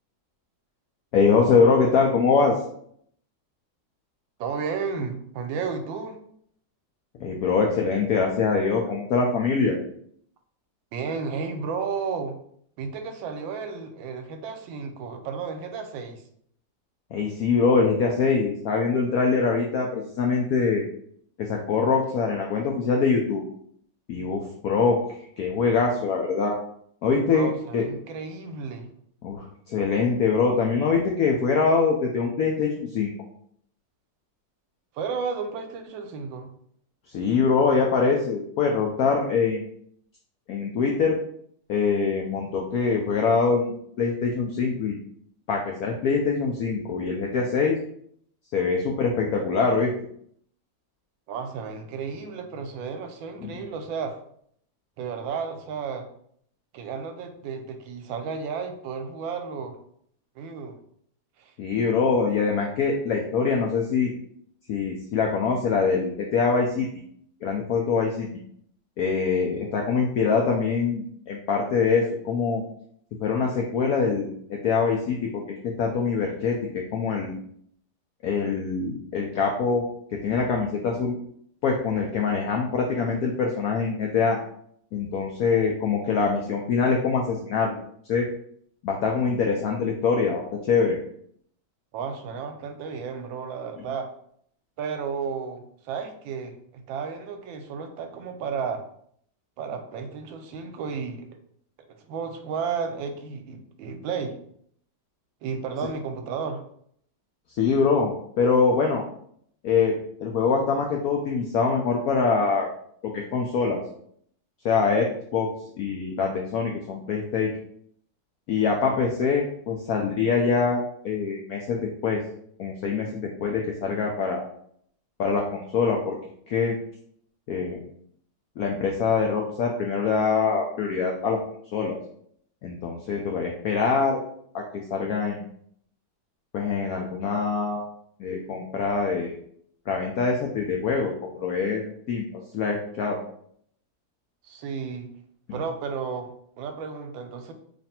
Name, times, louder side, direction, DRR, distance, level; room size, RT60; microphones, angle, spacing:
voice 1, 1.1-2.6 7.2-9.8 17.1-20.8 21.4-23.4 24.1-25.0 25.4-26.6 27.0-27.8 29.2-33.1 37.1-39.6 40.5-41.2 41.7-44.9 45.5-47.8 48.5-49.9 53.4-53.7 61.6-64.1 64.7-67.0 67.4-68.3 69.0-72.6 73.2-77.3 78.2-79.9 80.2-81.2 81.6-84.4 84.9-87.8 88.1-88.3 88.8-91.0 107.6-109.0 109.6-109.9 110.2-112.7 113.0-113.8 114.6-115.1 115.3-115.5 115.8-117.5 118.5-122.2 122.6-124.4 125.2-126.2 126.5-126.8 127.5-127.8 128.6-131.4 131.7-132.0 132.6-134.2 134.5-134.6 134.9-135.4 136.5-137.8 138.2-139.3 139.9-142.3 142.5-143.2, left 5 dB, 80° left, 0 dB, 0.8 m, -24 dB
voice 2, 4.4-6.2 10.9-12.4 12.8-16.2 27.3-28.9 34.9-36.5 51.3-54.2 55.0-56.1 56.7-59.8 60.4-60.8 61.4-61.5 91.9-94.1 94.8-98.8 99.6-101.3 102.1-104.4 105.4-106.6 144.4-145.1 145.5-147.5, right 5 dB, 85° right, 6 dB, 1.3 m, -33 dB
3.2 x 2.5 x 4.2 m, 0.66 s
omnidirectional pair, 2.1 m